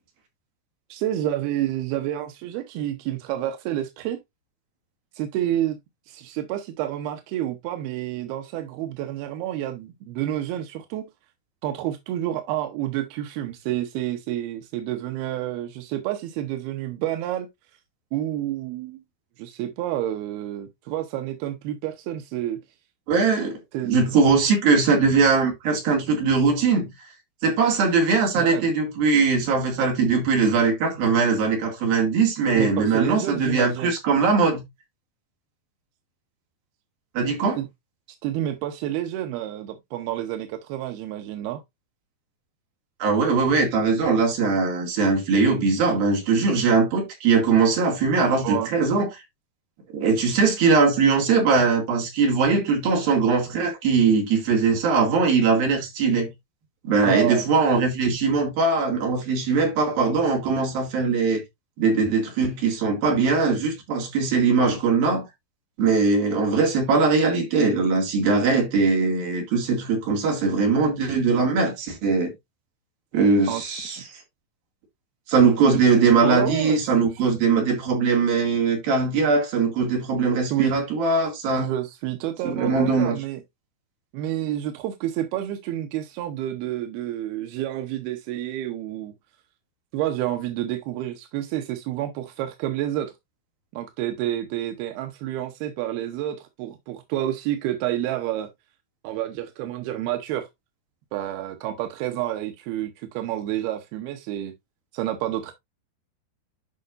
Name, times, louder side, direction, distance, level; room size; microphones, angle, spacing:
voice 1, 0.9-4.2 5.1-5.8 6.1-11.1 11.6-17.5 18.1-19.0 19.4-22.6 23.7-23.9 28.3-28.7 32.6-33.9 37.6-37.7 38.2-41.6 48.4-48.7 57.0-57.4 73.5-73.6 75.7-75.8 76.1-76.9 80.5-80.7 81.5-83.4 84.1-89.1 89.9-93.1 93.7-98.5 99.0-100.5 101.1-104.5 104.9-105.5, right 13 dB, 90° right, 2.8 m, -29 dB
voice 2, 23.1-26.9 27.4-34.6 37.2-37.6 43.0-49.1 49.9-56.3 56.8-61.4 61.8-65.3 65.8-72.3 73.1-74.0 75.3-81.7 82.4-83.2, right 4 dB, 70° right, 4.0 m, -21 dB
10.5 x 5.4 x 2.5 m
omnidirectional pair, 4.4 m